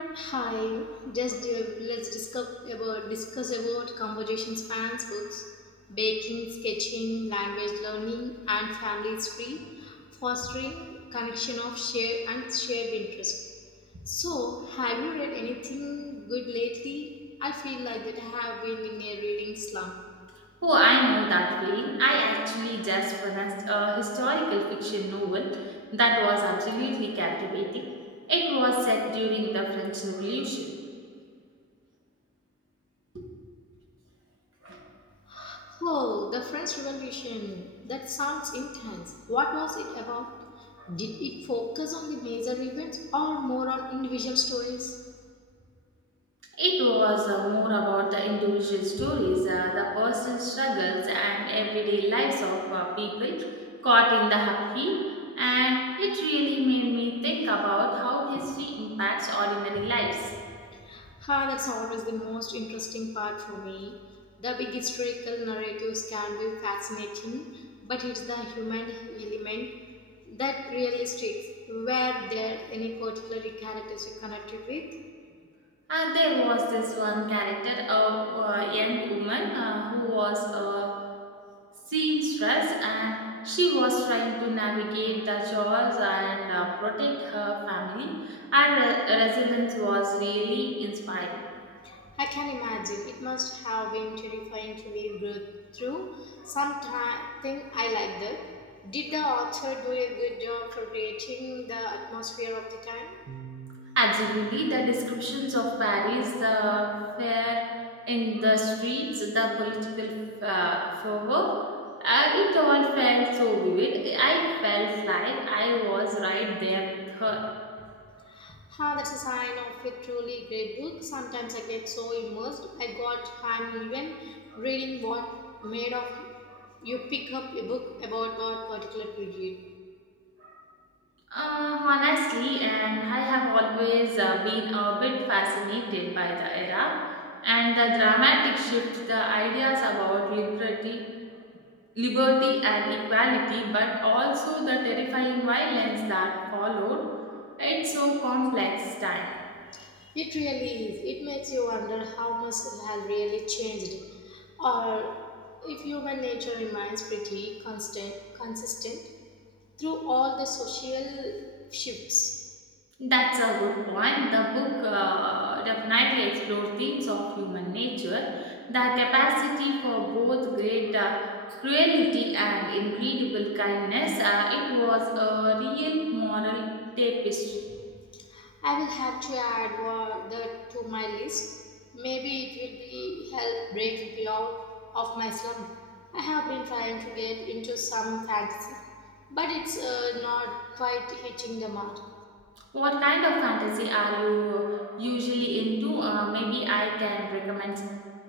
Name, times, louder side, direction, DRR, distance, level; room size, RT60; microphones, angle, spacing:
voice 1, 0.1-5.5 5.9-13.4 14.1-17.1 17.4-20.0 35.3-40.3 40.6-45.0 60.9-63.9 64.4-69.7 70.3-71.4 71.7-74.8 91.8-95.4 95.7-98.4 98.8-103.2 118.3-125.3 125.6-126.3 126.8-129.5 149.7-155.1 155.6-159.0 159.8-161.4 161.7-162.4 178.1-181.5 181.9-184.6 184.9-185.7 186.1-188.6 189.3-192.0, left 3 dB, 25° left, 4 dB, 0.4 m, -32 dB
voice 2, 20.6-25.5 25.9-27.8 28.3-30.7 33.1-33.2 34.6-34.8 35.3-35.6 40.8-40.9 46.6-53.4 53.8-55.0 55.4-60.1 75.9-80.9 81.9-91.4 91.9-92.0 96.4-96.6 104.0-106.9 107.2-107.6 108.0-110.1 110.4-111.5 112.0-117.4 124.5-124.6 131.3-137.0 137.4-141.0 142.0-147.0 147.3-149.2 163.0-171.2 171.4-176.6 177.0-177.6 192.7-197.8, equal, 65° right, 0 dB, 1.2 m, -26 dB
Piano, 103.3-110.7, right 4 dB, 90° right, 0.8 m, -50 dB
10.5 x 3.9 x 4.9 m, 2.3 s
head